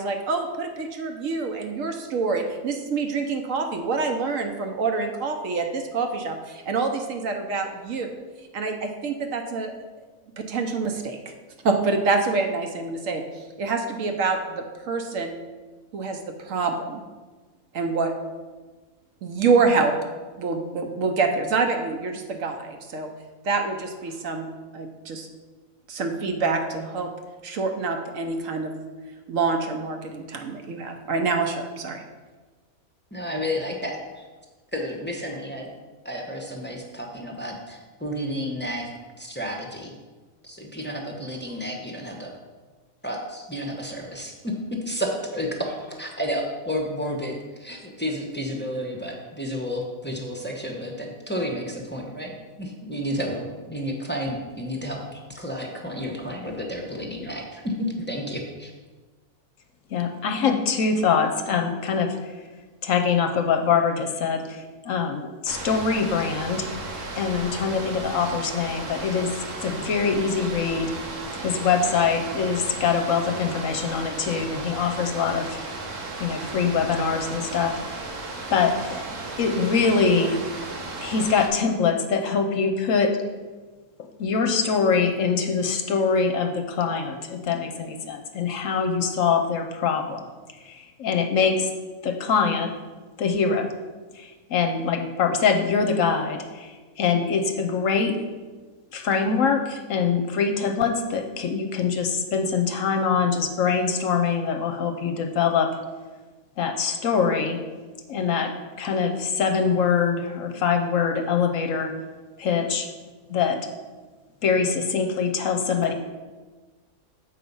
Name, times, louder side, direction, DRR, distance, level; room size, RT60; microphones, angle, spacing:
voice 1, 0.0-8.1 8.5-9.7 10.4-11.2 11.6-13.2 13.6-15.4 15.9-17.0 17.7-18.1 19.2-19.9 20.4-23.1 23.4-24.5 24.7-25.3 25.9-27.1 27.4-28.7 29.3-32.0, right 4 dB, 65° right, 4 dB, 1.0 m, -26 dB
voice 2, 33.1-34.3 34.7-35.7 36.0-38.9 39.2-39.9 40.4-42.3 43.0-52.3 52.6-58.7, equal, 10° left, -1 dB, 0.7 m, -31 dB
voice 3, 59.9-62.2 62.8-66.7 67.2-69.3 69.6-70.9 71.4-75.6 76.2-77.8 78.5-79.1 79.4-80.4 81.0-83.1 84.2-90.2 90.6-91.7 92.0-92.7 93.2-93.7 94.1-98.2 98.9-105.7 106.6-107.6 108.1-111.9 112.4-112.9 113.3-113.7 114.4-115.9, left 5 dB, 65° left, 6 dB, 1.0 m, -24 dB
sound 1, 65.5-81.5, right 2 dB, 85° right, 1.6 m, -35 dB
7.5 x 4.7 x 5.4 m, 1.3 s
omnidirectional pair, 1.6 m